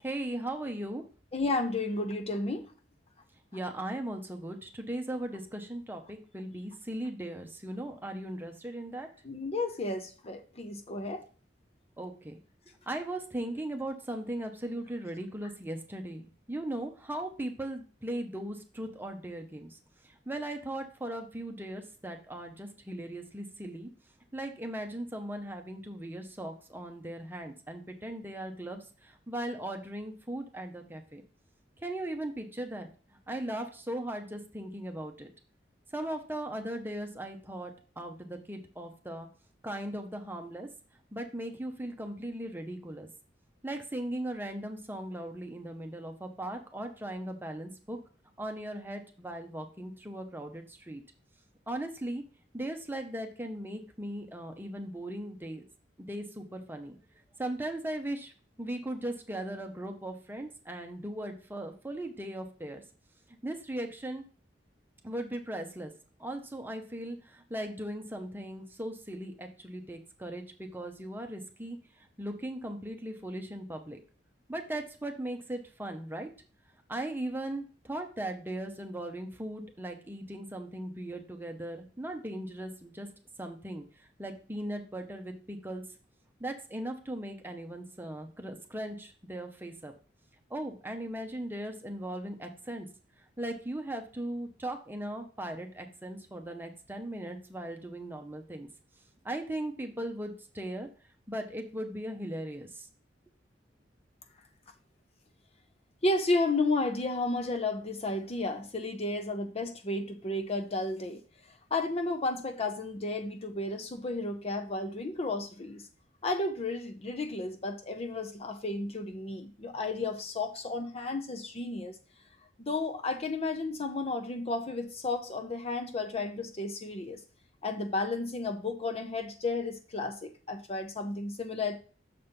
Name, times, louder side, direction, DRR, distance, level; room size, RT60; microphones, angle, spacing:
voice 1, 0.0-1.0 3.5-9.1 12.0-12.4 12.9-19.8 20.0-23.9 24.3-31.2 31.8-32.9 33.3-35.3 35.9-39.3 39.6-40.7 41.1-43.1 43.6-48.0 48.4-51.0 51.7-52.2 52.5-55.6 56.0-57.0 57.4-58.3 58.6-62.8 63.4-64.2 65.0-65.9 66.2-74.0 74.5-76.3 76.9-83.1 83.4-85.8 86.4-89.9 90.5-92.9 93.4-98.7 99.2-100.9 101.3-102.9, right 1 dB, 10° right, 4 dB, 0.9 m, -38 dB
voice 2, 1.3-2.7 9.2-11.2 106.0-111.2 111.7-115.8 116.2-121.9 122.7-127.2 127.6-131.8, left 2 dB, 35° left, 6 dB, 0.7 m, -32 dB
6.8 x 4.3 x 5.2 m, 0.39 s
head